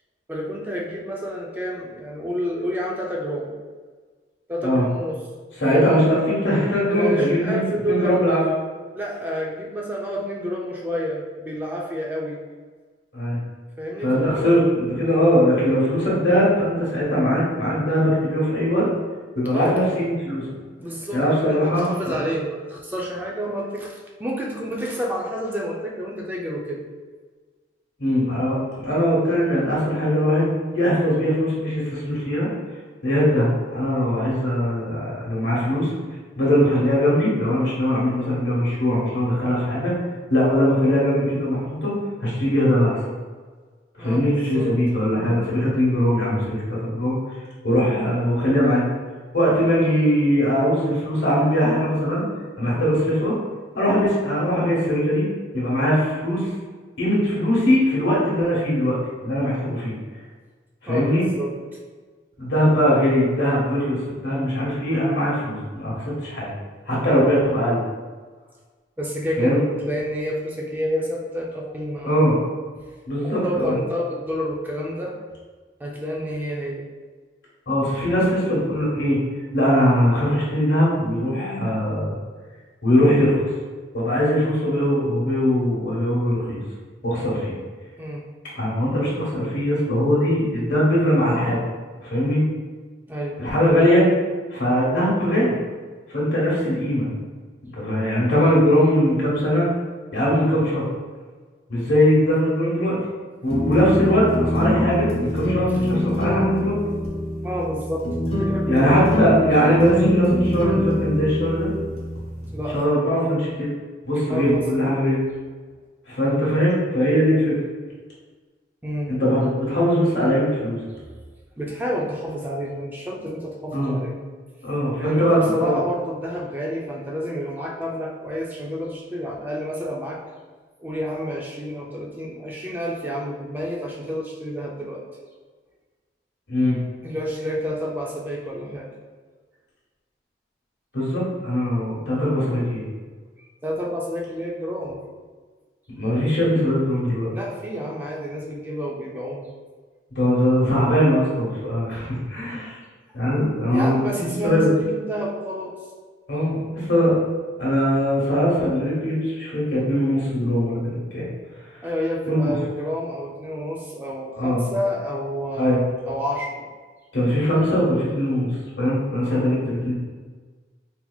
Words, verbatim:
فأنا كنت هتجيب مثلا كام، يعني قول قول يا عم تلات جرام، تلات جرام اه، ونص. ساعتها مش هتجيب تلات ال جرام، عشرين تجيب ألف اتنين دول جرام هيبقوا، بالعافية. لا هتجيب مثلا اه اتنين جرام وشوية بالعافية قوي. أيوة. فاهمني؟ فانت فاللي هو خسرت انت كده، اه. لكن لو فلوسك دهب فانت ساعتها معاك معاك دهبك تبيعه في اي وقت، بيبقى معاك اه نفس قيمة فلوسك. يعني انا بالظبط، انت بصراحة بتحافظ لا. عليه، ما بتخسرش حاجة وما بتك... ممكن تكون بتكسب على حسب زي ما قلت لك لو انت تاجر وكده. امم انا انا قلت لك كانت احسن حاجة الواحد يحفظ بيها فلوسه مش يستثمر فيها، هي الدهب. انا لو عايز أ- لو معايا فلوس، بدل ما اخليها جنبي، لو انا مش ناوي اعمل مثلا بيها مشروع، مش ناوي ادخلها في حاجة، لا، بدل ما اخليها جنبي كده محطوطة، هشتري بيها دهب احسن. اه فاهمني؟ اشتري بالظبط. سبيكة ولا حاجة، سبيكة اتنين جرام يا عم، سبيكة تلاتة جرام، واروح آه، واخليها معايا. وقت ما اجي اعوز الفلوس اعمل بيها حاجة مثلا، محتاج اصرفها، اروح ابيع اروح ابيع السبيكة دي، يبقى معايا فلوس، قيمة فلوسي في الوقت اللي انا فيه دلوقتي، اللي انا محتاجه فيه. اه فاهمني؟ بالظبط. الدهب بقى غلي، الدهب رخص، الدهب مش عارف ايه، انا معايا فلوس ما خسرتش حاجة، حتى لو بعته اقل. بس كده كده فاهم؟ بتلاقي ان هي فلوسك هي هي ثابتة كقيمة. اه، حتى لو بالظبط، اه. قارنتها بالدولار والكلام ده هتلاقي ان هي هي. اه، اصل في ناس لسه بتقول لك ايه، لا انا بخاف اشتري ذهب ويروح آه ويروح يرخص، وابقى عايز الفلوس وابيعه وابيعه وابيعه رخيص واخسر فيه. امم. آه، ما هو انت مش هتخسر فيه يا اسطى، هو دي الدهب بيغلى مع الحاجه. فاهمني؟ ايوه. الحاجه غاليه، فالذهب غالي، فانت نفس القيمه. انت فاهم؟ يعني تمن الجرام من كام سنه، يا عم من كام شهر، مش زي تمن الجرام دلوقتي. و- ونفس الوقت اسعار الحاجه من كام شهر مش نفس اسعار الحاجه دلوقتي. اه بالظبط، كده كده كل يعني حاجة حتى بتغلى. يعني بلاش نقول مثلا الشهر اللي فات كان زي الشهر ده، لا. شهر أربعة ما كانش كده. بص، غير خالص. كل حاجة غير. فأنت فاهم، فهي دي الفكرة. امم. أنت بح- بتحافظ بس على قيمة فلوسك. بتحاول تحافظ عليها، مش شرط ان انت تحافظ اه، عليها. اه، لان فأنت انت بقى بصراحة لو برضو الذهب غالي، فانت لازم يبقى معاك مبلغ كويس عشان تقدر تشتري. على الاقل مثلا معاك، قول يا عم عشرين او تلاتين، عشرين الف يا عم بالميت عشان تقدر تشتري ذهب دلوقتي. مم. اللي هو اشتري لك تلات اربع سبايك ولا حاجة. بالظبط. أنا تلات أربع سبائك إيه؟ تلات اربع سبايك اللي هي الجرام. ما فيش يا ابني سبائك جرام دلوقتي. لا في يا عم عادي، ناس بتجيبها وبيبيعوها. ده ده ده تعبان أصلا بتبقى يعني يا عم أنا بس اسمها لسه سبيكة ذهب وخلاص. اه، لسه. أنا ساعات لما جيت جبت، مش فاكر كان اتنين ونص جرام ولا كانت كام؟ ايوه هي اتنين ونص. بتبقى جرام او اتنين ونص او اه، خمسة او أيوة. او عشرة. كان في خمسة وكان في اتنين ونص، فاهم؟ أنا ساعتها جبت الاتنين.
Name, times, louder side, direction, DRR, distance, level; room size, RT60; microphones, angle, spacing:
voice 1, 0.3-3.5 4.5-5.2 6.9-8.4 8.9-12.4 13.8-14.6 19.5-19.8 20.8-26.9 44.0-44.7 60.9-61.6 69.0-72.2 73.2-75.1 75.8-76.9 88.0-88.3 93.1-93.4 107.4-109.0 112.5-113.0 114.3-115.1 118.8-119.2 121.6-124.1 125.0-130.2 130.8-135.0 137.0-138.9 143.4-145.0 147.3-149.5 153.7-155.8 161.8-166.7, equal, 10° right, -2 dB, 0.4 m, -29 dB
voice 2, 5.6-8.4 13.1-13.4 14.0-18.9 19.4-20.5 21.1-22.2 28.0-32.5 33.0-35.9 36.4-39.9 40.3-41.9 42.2-43.0 44.0-47.2 47.6-48.8 49.3-52.2 52.6-53.3 53.7-55.2 55.5-56.5 57.0-59.0 59.2-59.9 60.8-61.2 62.4-66.5 66.9-67.8 69.4-69.6 72.0-72.4 73.1-73.8 77.7-79.2 79.5-82.2 82.8-83.4 83.9-86.6 87.0-87.6 88.5-91.7 92.0-92.4 93.4-94.1 94.5-95.5 96.1-97.1 97.7-99.7 100.1-100.9 101.7-103.0 103.4-106.8 108.7-111.7 112.7-113.7 114.0-115.2 116.1-117.6 119.1-120.8 123.7-124.0 124.6-125.8 136.5-136.8 140.9-142.8 146.0-147.3 150.1-152.7 153.1-154.7 156.3-157.1 157.6-161.2 162.3-162.5 164.4-164.7 165.6-165.8 167.1-168.5 168.8-169.9, equal, 80° left, -6 dB, 1.3 m, -21 dB
sound 1, 103.5-112.8, equal, 35° left, 0.9 m, -24 dB
4.2 x 2.8 x 2.3 m, 1.4 s
head